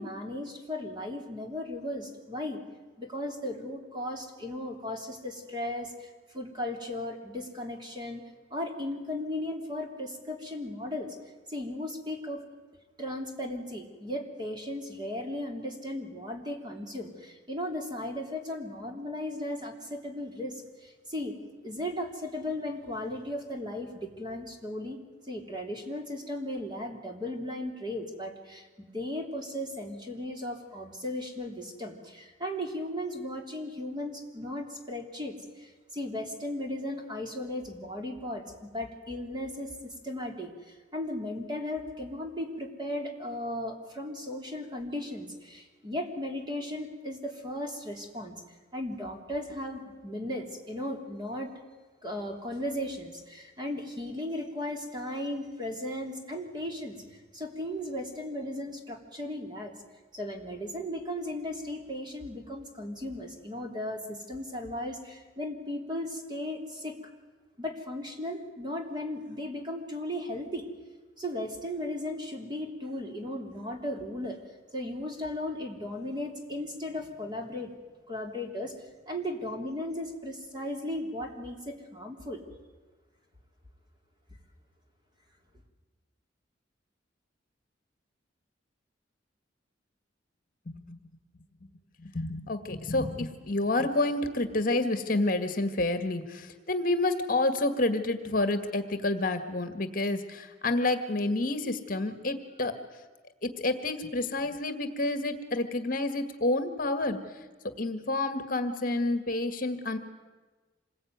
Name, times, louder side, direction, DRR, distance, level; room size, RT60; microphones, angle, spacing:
voice 1, 0.0-2.6 3.0-8.2 8.5-11.2 11.5-12.4 13.0-21.4 21.6-25.0 25.3-48.3 48.7-51.5 52.0-59.7 60.1-67.0 67.6-70.7 71.2-74.4 74.7-77.7 78.1-78.7 79.1-82.4, left 1 dB, 25° right, 3 dB, 3.3 m, -36 dB
voice 2, 90.7-91.1 92.0-102.7 103.4-107.4 107.8-110.0, left 2 dB, 50° left, 9 dB, 1.8 m, -29 dB
26.5 x 21.0 x 9.5 m, 1.3 s
head